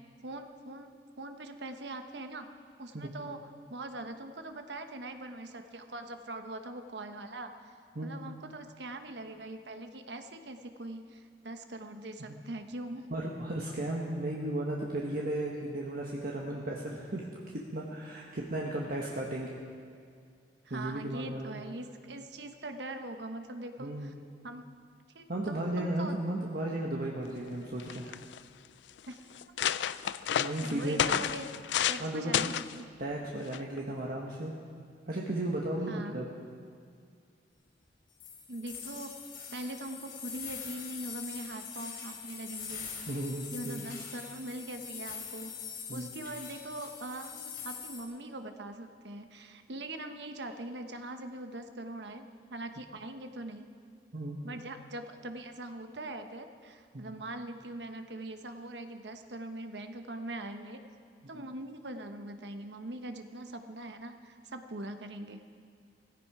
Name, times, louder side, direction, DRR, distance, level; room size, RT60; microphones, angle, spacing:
voice 1, 0.2-2.5 2.8-3.4 3.7-13.1 20.6-24.1 24.4-24.6 25.1-26.2 29.1-29.2 29.5-29.8 30.7-31.5 31.9-32.9 35.9-36.2 38.5-39.1 39.5-42.9 43.5-45.5 45.9-53.7 54.4-60.8 61.3-65.4, right 1 dB, 80° right, 7 dB, 1.1 m, -42 dB
voice 2, 13.1-17.2 17.5-19.6 20.7-21.6 23.8-24.2 25.3-28.2 30.3-31.3 32.0-32.4 33.0-34.5 35.1-36.3 43.1-43.8 45.9-46.1 54.1-54.4 56.9-57.1 61.3-61.4, right 1 dB, 55° right, -2 dB, 1.3 m, -35 dB
sound 1, 27.5-27.6 27.8-28.4 29.0-29.1 29.4-32.0 32.3-32.7 33.5-33.8, left 9 dB, 85° left, 0.4 m, -31 dB
sound 2, 38.2-48.0, left 6 dB, 60° left, 3.4 m, -43 dB
17.5 x 16.0 x 4.9 m, 2.2 s
head